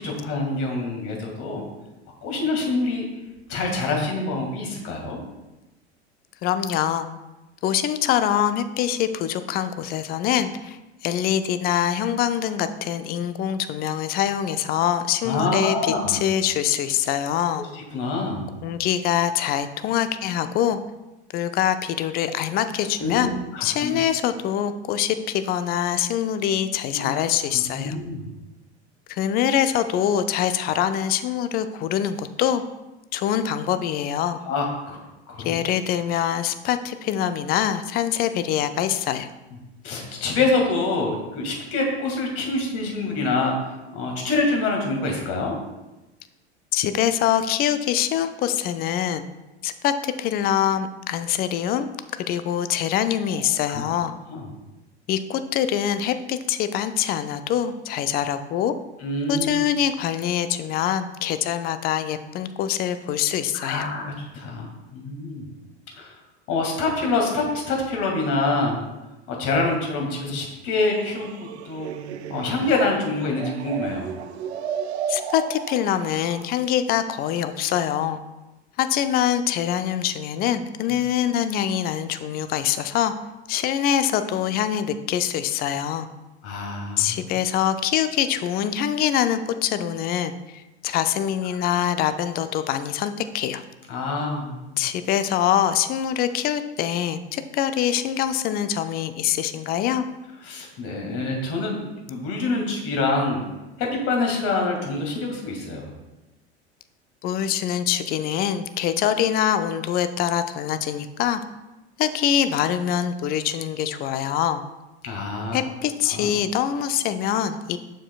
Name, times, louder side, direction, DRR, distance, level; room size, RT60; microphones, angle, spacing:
voice 1, 0.0-1.6 2.2-3.0 3.5-5.2 15.2-16.1 17.7-18.5 23.0-23.9 26.9-27.0 27.5-28.2 34.5-35.0 35.3-35.5 39.8-43.5 43.9-45.5 53.3-53.4 53.7-53.8 54.3-54.5 59.0-59.5 63.5-65.5 65.9-66.1 66.5-68.8 69.3-71.9 72.3-74.1 86.4-87.2 93.9-94.8 100.4-101.8 102.1-103.5 103.8-105.9 115.0-115.6 116.1-116.3, left 3 dB, 45° left, 0 dB, 2.0 m, -26 dB
voice 2, 6.4-7.1 7.6-17.7 18.6-20.8 21.3-23.3 23.6-28.0 29.1-32.6 33.1-34.4 35.4-39.3 46.7-49.3 49.6-54.1 55.1-58.7 59.3-63.9 75.1-78.2 78.8-83.1 83.5-86.1 87.0-93.6 94.8-100.1 107.2-111.4 112.0-114.6 115.5-117.8, left 10 dB, 30° left, 11 dB, 0.4 m, -24 dB
sound 1, 70.8-76.5, right 7 dB, 70° right, 0.5 m, -34 dB
7.1 x 6.8 x 2.3 m, 1.0 s
figure-of-eight pair, 85°, 34 cm